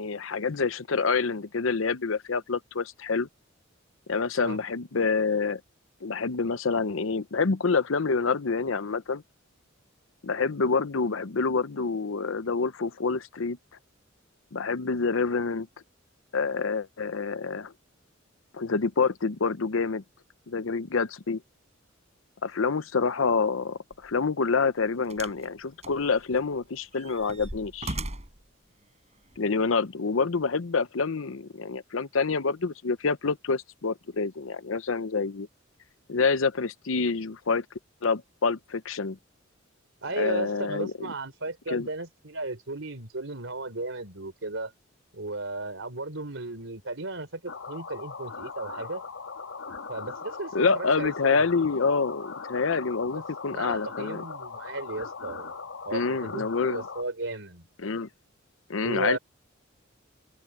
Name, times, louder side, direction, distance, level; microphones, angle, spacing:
voice 1, 0.0-3.3 4.1-5.6 6.0-9.2 10.2-13.6 14.5-15.7 16.3-17.7 18.5-20.0 20.5-21.4 22.4-28.0 29.4-35.5 36.1-37.6 38.0-39.2 40.2-41.1 41.7-41.9 50.5-54.2 55.9-56.8 57.8-58.1 58.7-59.2, left 4 dB, 70° left, 0.8 m, -27 dB
sound 1, 23.9-24.1 25.1-25.5 25.8-26.5 26.9-28.4 29.3-29.4, right 2 dB, 35° right, 6.0 m, -38 dB
voice 2, 40.0-44.7 45.1-49.0 49.9-51.4 53.1-53.2 53.5-57.7 58.8-59.2, right 2 dB, 65° right, 4.4 m, -35 dB
sound 2, 47.5-57.0, left 5 dB, 90° left, 1.9 m, -39 dB
head